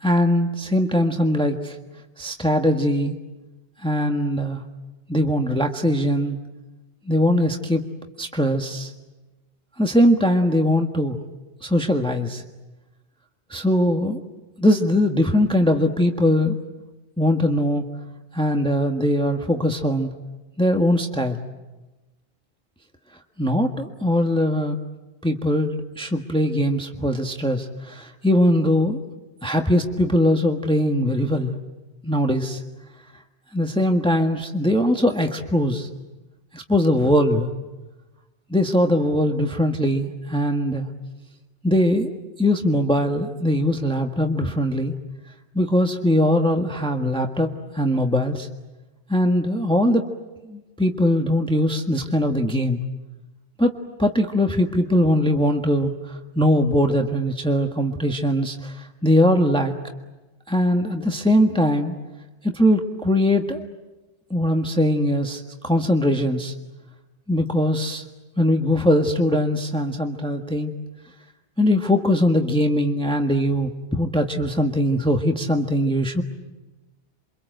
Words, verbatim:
and same time some like strategy, and uh, they want relaxation, they want to escape stress. At the same time they want to socialize. So this, this different kind of the people want to know, and uh, they are focused on their own style. Not all uh, people should play games for the stress, even though happiest people also playing very well nowadays. At the same times they also expose expose the world. They saw the world differently, and they use mobile, they use laptop differently, because we all, all have laptop and mobiles, and all the people don't use this kind of the game, but particular few people only want to know about the adventure competitions they are like. And at the same time it will create, what I'm saying is concentrations, because when we go for the students and some kind of thing, when you focus on the gaming and you put achieve something, so hit something, you should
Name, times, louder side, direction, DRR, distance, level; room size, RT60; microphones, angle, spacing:
voice 1, 0.0-1.8 2.2-3.1 3.8-4.6 5.1-6.4 7.1-7.9 8.2-8.9 9.8-11.2 11.6-12.4 13.5-14.2 14.6-16.6 17.2-17.8 18.3-20.1 20.6-21.4 23.4-24.8 25.2-29.0 29.4-31.5 32.0-32.6 33.5-35.9 36.5-37.5 38.5-40.9 41.6-44.9 45.5-48.5 49.1-50.1 50.5-52.8 53.6-59.7 60.5-61.9 62.4-63.6 64.3-66.5 67.3-68.0 68.4-70.7 71.6-76.2, equal, 5° left, 3 dB, 1.5 m, -21 dB
28.5 x 25.0 x 7.9 m, 1.1 s
omnidirectional pair, 1.1 m